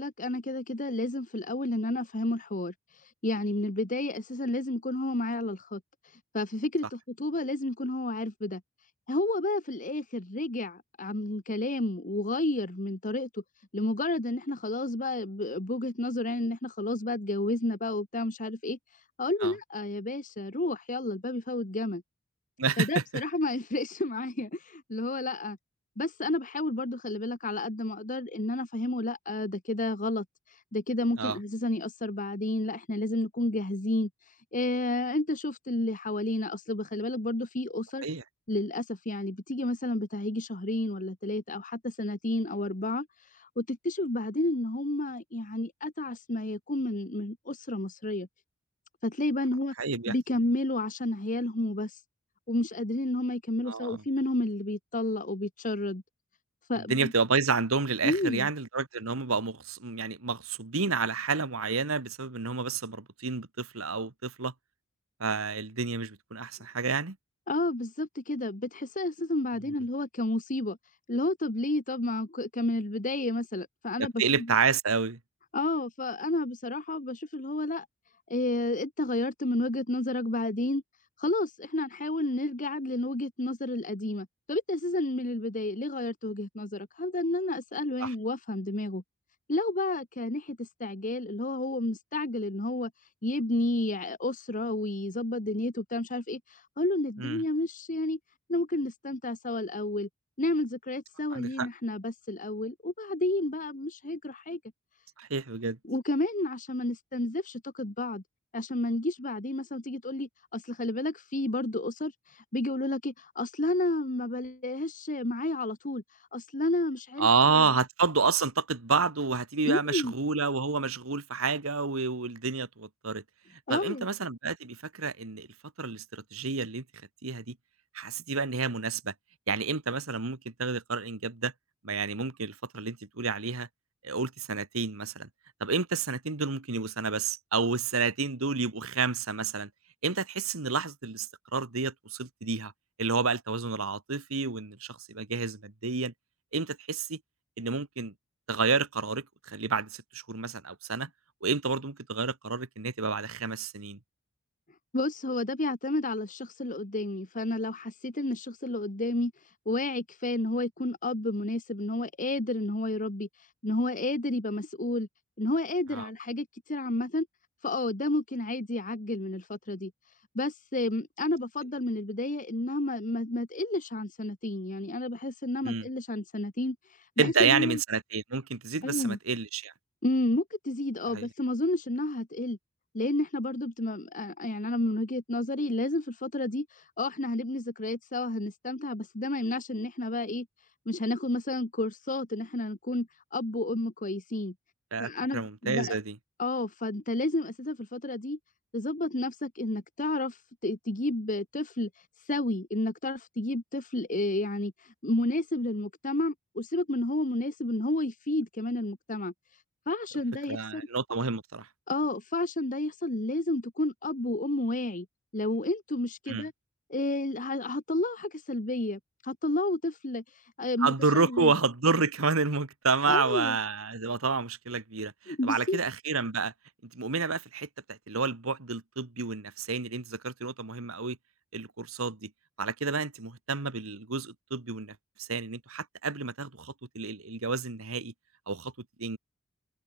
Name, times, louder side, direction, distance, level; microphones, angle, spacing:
voice 1, 0.0-8.6 9.1-13.4 13.7-22.0 22.8-25.6 26.0-38.1 38.5-48.3 49.0-49.7 50.1-52.0 52.5-56.0 56.7-57.1 58.0-58.5 67.5-70.8 71.1-74.5 75.5-77.9 78.3-80.8 81.2-89.0 89.5-92.9 93.2-98.2 98.5-100.1 100.4-104.6 105.8-108.2 108.5-117.3 117.5-117.7 119.7-120.1 123.7-124.1 154.9-159.3 159.7-165.1 165.4-167.3 167.6-169.9 170.4-177.8 178.8-179.2 180.0-182.6 182.9-190.5 190.9-194.5 195.0-196.0 196.4-198.4 198.7-209.3 209.9-210.8 211.9-215.1 215.3-216.5 216.9-221.5 223.1-223.6 225.3-225.8, left 2 dB, 40° left, 1.9 m, -31 dB
voice 2, 49.8-50.1 53.7-54.0 56.8-64.5 65.2-67.2 74.0-75.2 88.0-88.1 97.2-97.4 101.3-101.7 105.2-105.8 117.2-123.2 123.7-125.5 125.8-126.8 127.2-127.5 127.9-129.1 129.5-131.5 131.8-133.7 134.0-135.3 135.6-139.7 140.0-141.3 141.5-142.7 143.0-146.1 146.5-147.2 147.6-148.1 148.5-151.1 151.4-154.0 165.9-166.1 175.6-175.9 177.2-179.7 181.1-181.2 194.9-196.1 210.5-211.7 216.3-216.5 220.8-226.5 226.9-231.2 231.5-232.3 232.6-238.1 238.5-238.7 239.0-239.2, right 4 dB, 80° right, 1.7 m, -29 dB
head